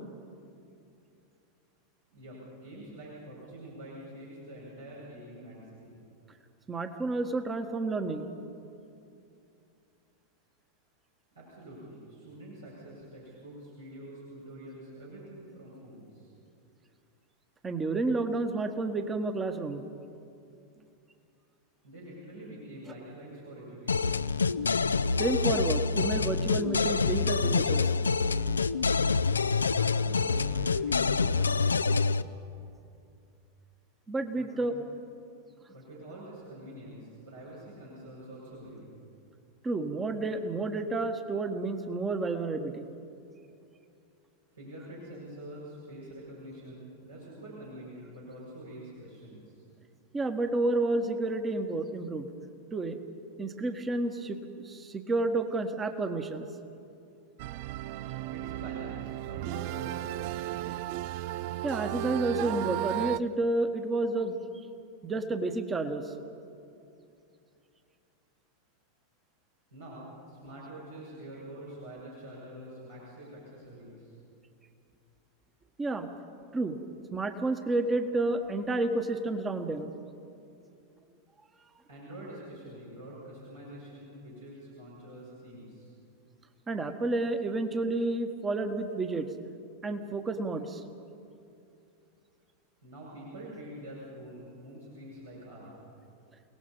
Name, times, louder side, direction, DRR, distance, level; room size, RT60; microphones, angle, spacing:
voice 1, 2.1-5.9 11.3-16.3 21.8-24.3 29.6-32.0 34.3-34.7 35.7-38.9 44.5-49.6 58.3-60.6 69.7-74.1 81.8-85.9 92.8-95.7, right 1 dB, 75° right, -7 dB, 6.7 m, -46 dB
voice 2, 6.7-8.3 17.6-19.8 25.2-27.9 34.1-34.7 39.6-42.9 50.1-52.3 52.7-53.0 53.4-56.4 61.6-64.4 65.0-66.1 75.8-76.1 76.5-76.8 77.1-79.9 86.7-89.3 89.8-90.8, right 2 dB, 15° right, 8 dB, 1.5 m, -30 dB
sound 1, 23.9-32.2, left 4 dB, 75° left, 0.5 m, -26 dB
sound 2, 57.4-63.2, right 15 dB, 50° right, 0.4 m, -34 dB
29.5 x 18.5 x 5.5 m, 2.6 s
figure-of-eight pair, 90°, 0 cm